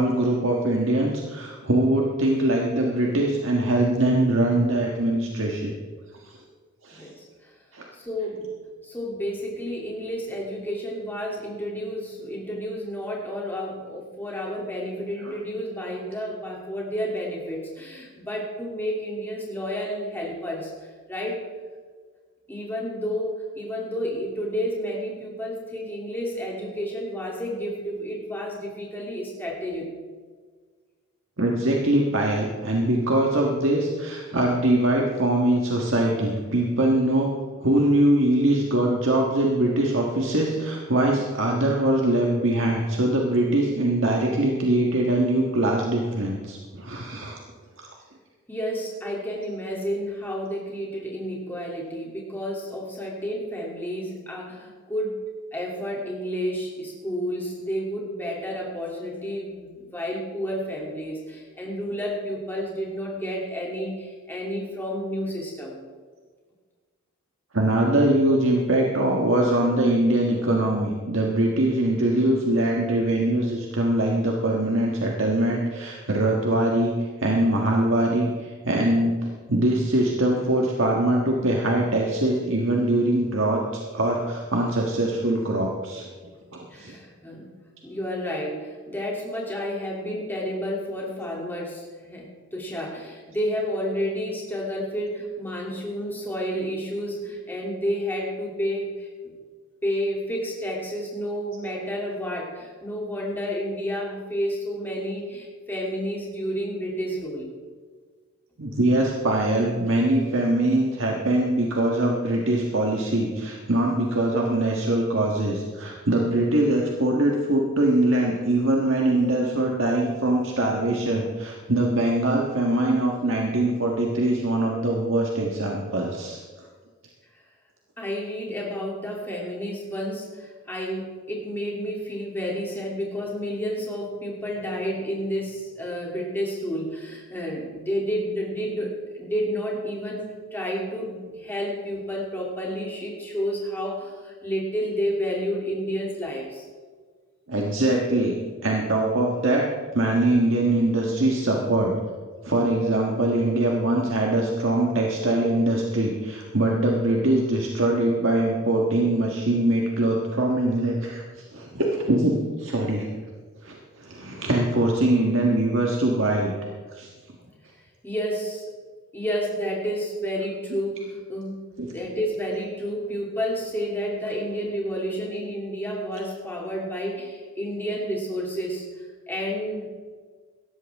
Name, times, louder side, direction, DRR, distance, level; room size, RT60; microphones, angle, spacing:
voice 1, 0.0-5.7 6.8-7.0 7.7-7.8 15.2-15.3 31.4-37.3 37.6-47.4 47.8-47.9 67.5-76.9 77.2-79.1 79.5-83.6 83.9-86.1 86.5-86.9 108.6-126.4 147.5-148.3 148.6-149.6 149.9-151.9 152.4-163.1 163.6-166.5 166.9-167.1 171.8-171.9, right 1 dB, 70° right, -1 dB, 1.6 m, -22 dB
voice 2, 6.9-7.5 7.9-8.5 8.8-20.7 21.1-21.5 22.5-29.9 48.5-55.2 55.5-65.8 86.7-87.5 87.8-99.3 99.8-107.5 128.0-146.7 168.0-168.7 169.1-179.9, equal, 10° left, -3 dB, 2.9 m, -30 dB
18.0 x 14.0 x 3.6 m, 1.5 s
head